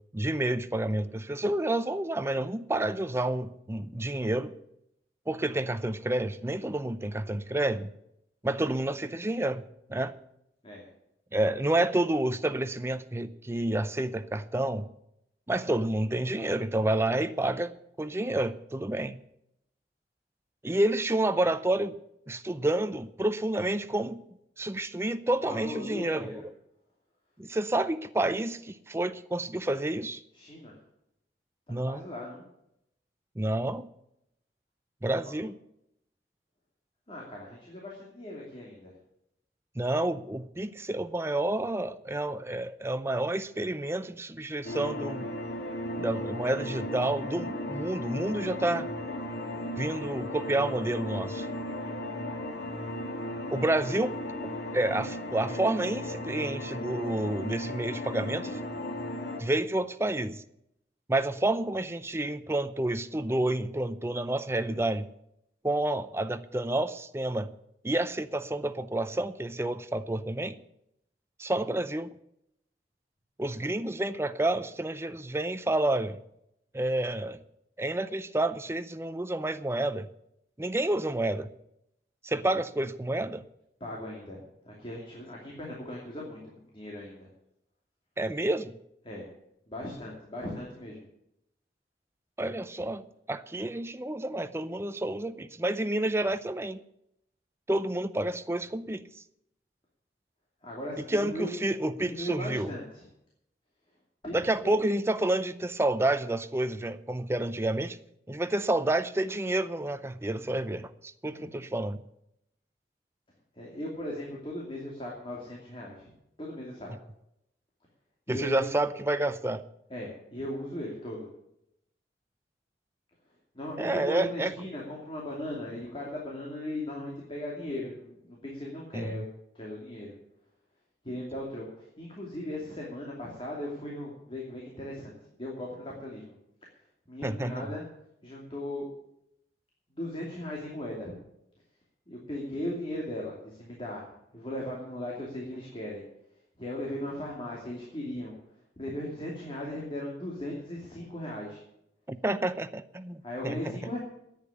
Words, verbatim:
de meio de pagamento para as pessoas, elas vão usar, mas não vamos parar de usar um, um dinheiro porque tem cartão de crédito. Nem todo mundo tem cartão de crédito, mas todo mundo aceita dinheiro, né? É. É, não é todo o estabelecimento que, que aceita cartão, mas todo mundo tem dinheiro, então vai lá e paga com dinheiro, tudo bem. E eles tinham um laboratório estudando profundamente como substituir totalmente o dinheiro. E você sabe que país que foi que conseguiu fazer isso? China. Não. Não. Brasil. Ah, cara, a gente usa bastante dinheiro aqui ainda. Não, o, o Pix é o maior, é, é, é o maior experimento de substituição do, da moeda digital do mundo. O mundo já está vindo copiar o modelo nosso. O Brasil, é, a, a forma incipiente do, desse meio de pagamento veio de outros países. Mas a forma como a gente implantou, estudou e implantou na nossa realidade, com, adaptando ao sistema e a aceitação da população, que esse é outro fator também, só no Brasil. Os gringos vêm para cá, os estrangeiros vêm e falam, olha, é, é inacreditável, vocês não usam mais moeda. Ninguém usa moeda. Você paga as coisas com moeda? Pago ainda. Aqui, a gente, aqui em Pernambuco a gente usa muito dinheiro ainda. É mesmo? É, bastante, bastante mesmo. Olha só, aqui a gente não usa mais, todo mundo só usa Pix. Mas em Minas Gerais também. Todo mundo paga as coisas com Pix. Agora, e que ano que o, fi, o Pix surgiu? Bastante. Daqui a pouco a gente está falando de ter saudade das coisas como que era antigamente. A gente vai ter saudade de ter dinheiro na carteira, você vai ver. Escuta o que eu estou te falando. É, eu, por exemplo, todo mês eu saco novecentos reais. Todo mês eu saco. Porque você já sabe que vai gastar. É, e eu uso ele todo. Não, é, eu vou é, na esquina, é... compro uma banana e o cara da banana ele normalmente pega dinheiro. No Pix ele não quer, eu quero dinheiro. E ele dá o troco. Inclusive, essa semana passada eu fui no. Vê que interessante. Deu um golpe no capitalismo. Minha cunhada juntou duzentos reais em moeda. Eu peguei o dinheiro dela, disse, me dá, eu vou levar no lugar que eu sei que eles querem. E aí eu levei numa farmácia, eles queriam. Levei os duzentos reais e eles me deram duzentos e cinco reais. Aí eu ganhei cinco reais.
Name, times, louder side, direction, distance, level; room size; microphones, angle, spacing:
voice 1, 0.1-4.5 5.3-7.9 8.4-9.6 9.9-10.1 11.3-14.9 15.5-19.2 20.6-22.0 22.3-24.2 24.6-26.5 27.4-30.2 31.7-32.0 33.4-33.9 35.0-35.5 39.8-45.3 46.0-48.9 49.8-51.5 53.5-54.2 54.7-58.6 59.4-60.4 61.1-65.1 65.6-67.5 67.8-70.6 71.4-72.1 73.4-76.2 76.7-77.4 77.8-80.1 80.6-81.5 82.2-83.4 88.2-88.8 92.4-96.8 97.7-99.2 101.1-102.7 104.3-108.0 108.3-112.0 118.3-119.6 123.8-124.5 128.9-129.3 137.2-137.7 152.1-153.6, right 1 dB, 15° right, 0.5 m, -29 dB
voice 2, 25.4-26.4 30.3-30.8 31.8-32.4 35.2-35.3 37.1-38.9 53.6-53.8 83.8-87.3 89.0-89.3 89.7-91.0 100.6-101.5 102.0-103.0 104.2-104.4 104.6-104.8 111.3-111.7 113.5-116.1 116.4-116.9 118.3-118.7 119.9-121.3 123.5-129.3 129.5-130.1 131.0-136.4 137.1-137.8 138.2-138.9 139.9-141.1 142.1-144.1 144.3-146.0 146.6-148.3 148.8-151.6 153.2-154.0, left 1 dB, 30° left, 2.7 m, -38 dB
sound 1, 44.6-59.4, left 1 dB, 60° left, 2.2 m, -36 dB
10.5 x 9.0 x 9.8 m
head